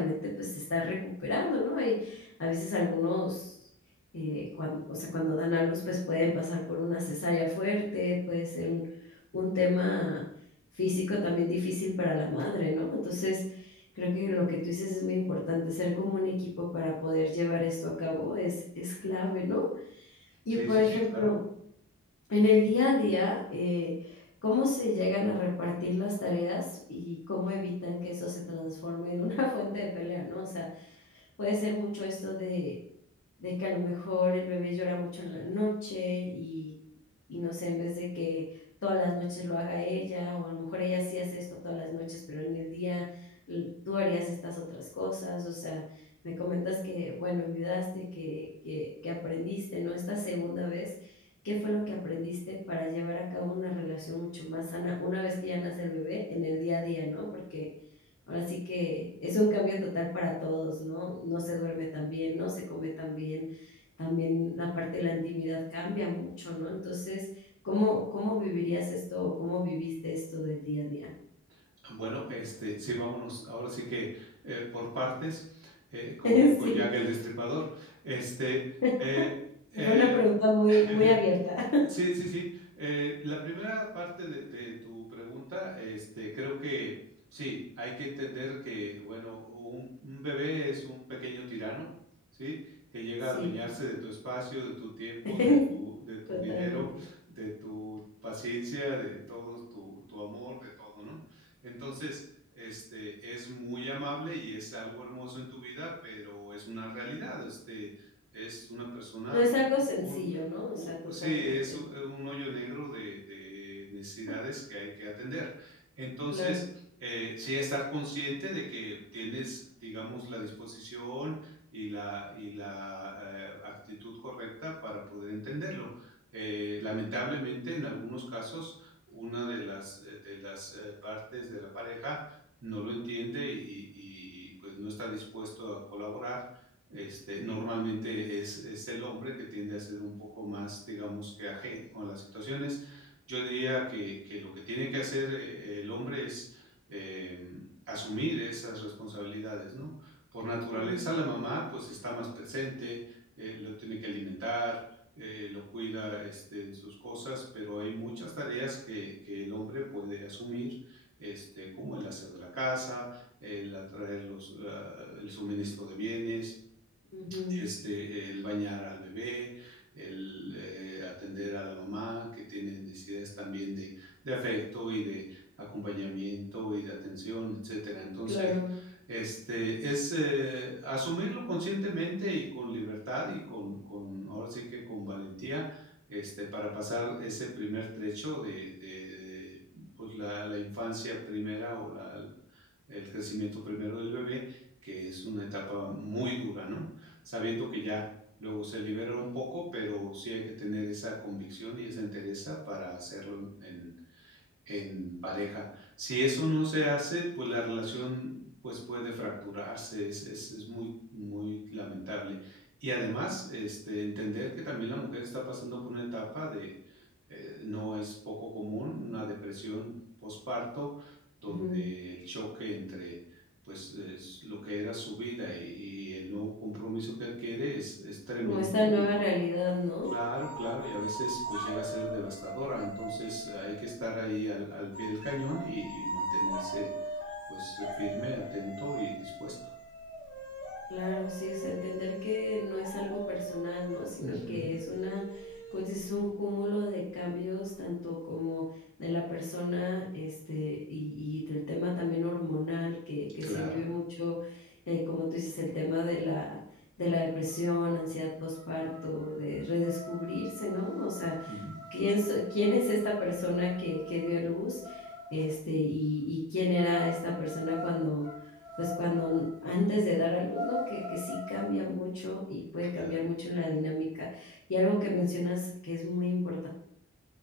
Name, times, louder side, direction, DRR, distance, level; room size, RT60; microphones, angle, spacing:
voice 1, 0.0-3.5 4.1-8.9 9.3-10.2 10.8-19.7 20.0-20.1 20.5-21.4 22.3-30.9 31.4-32.7 33.4-36.7 37.3-38.4 38.8-43.0 43.5-45.8 46.2-50.9 51.4-57.6 58.3-63.4 64.0-67.2 67.6-71.1 76.2-76.7 78.8-78.9 79.7-81.8 93.3-93.5 95.2-95.7 96.3-96.8 109.3-111.5 116.3-116.6 150.7-151.0 167.1-167.6 178.3-178.7 221.5-221.9 228.4-230.1 240.9-248.7 249.0-256.6 257.0-261.5 261.9-265.0 265.3-268.3 268.8-276.7, left 2 dB, 65° left, -5 dB, 0.6 m, -31 dB
voice 2, 20.5-21.3 71.8-79.3 79.7-80.2 80.7-81.1 81.9-86.9 87.3-91.9 92.4-102.2 102.5-109.5 109.8-110.2 110.7-116.6 117.0-123.7 124.0-136.4 136.9-154.8 155.2-166.5 167.5-175.4 175.7-178.5 179.1-192.3 192.5-198.0 198.4-219.9 220.2-221.2 221.4-229.1 230.1-236.9 237.5-239.6 244.2-244.7 253.4-253.8 261.5-261.7 272.9-273.1, equal, 75° right, -6 dB, 0.7 m, -37 dB
sound 1, 230.0-234.4 234.9-246.3, right 1 dB, 40° left, 1.1 m, -39 dB
sound 2, 257.5-257.6 257.9-258.2 258.5-265.5 266.7-269.6 270.0-270.1 270.4-271.7, left 2 dB, 20° right, 0.5 m, -42 dB
3.2 x 2.5 x 2.4 m, 0.68 s
head